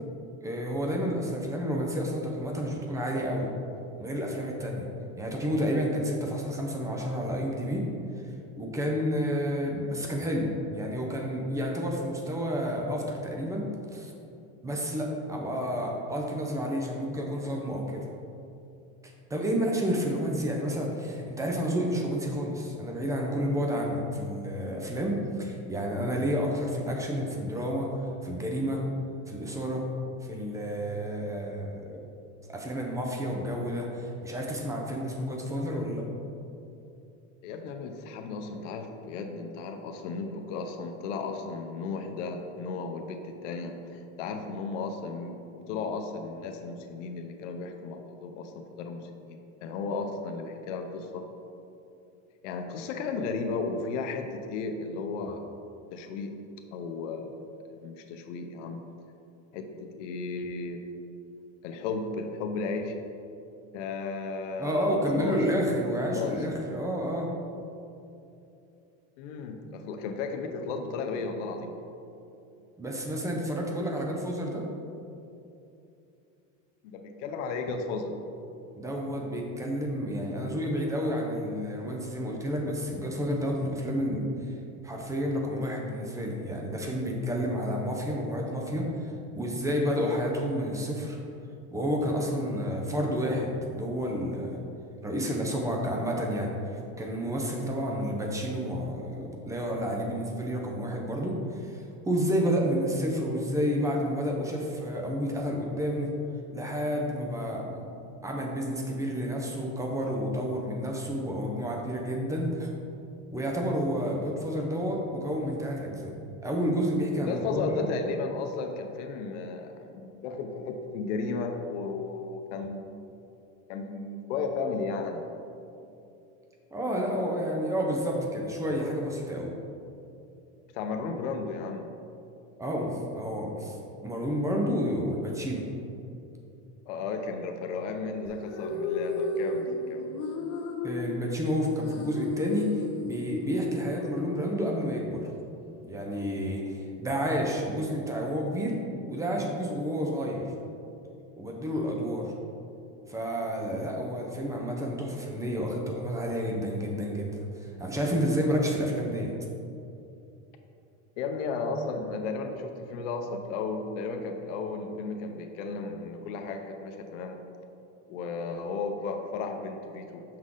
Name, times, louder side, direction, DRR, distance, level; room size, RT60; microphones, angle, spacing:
voice 1, 0.4-3.5 4.0-4.9 5.2-7.9 8.6-14.1 14.6-18.1 19.3-28.0 28.2-28.8 29.3-29.8 30.2-32.0 32.5-36.1 64.6-67.3 72.8-74.7 78.7-84.5 84.8-91.2 91.7-94.6 95.0-106.1 106.5-107.8 108.2-112.7 113.3-116.1 116.4-117.9 126.7-129.5 132.6-135.7 140.8-142.7 143.0-145.2 145.8-148.8 149.1-150.4 151.4-152.3 153.1-159.3, equal, 10° right, 0 dB, 0.6 m, -30 dB
voice 2, 37.4-51.2 52.4-55.4 55.9-56.4 56.7-57.3 57.7-58.8 59.5-60.9 61.6-63.0 63.7-65.4 66.1-66.4 69.2-71.7 76.8-78.2 117.3-122.8 123.7-125.2 130.7-131.9 136.9-140.2 161.2-167.4 168.1-170.2, left 4 dB, 90° left, 5 dB, 0.7 m, -34 dB
sound 1, 138.2-145.3, left 3 dB, 40° left, 0.7 m, -34 dB
6.2 x 6.0 x 3.8 m, 2.7 s
cardioid pair, 155°, 36 cm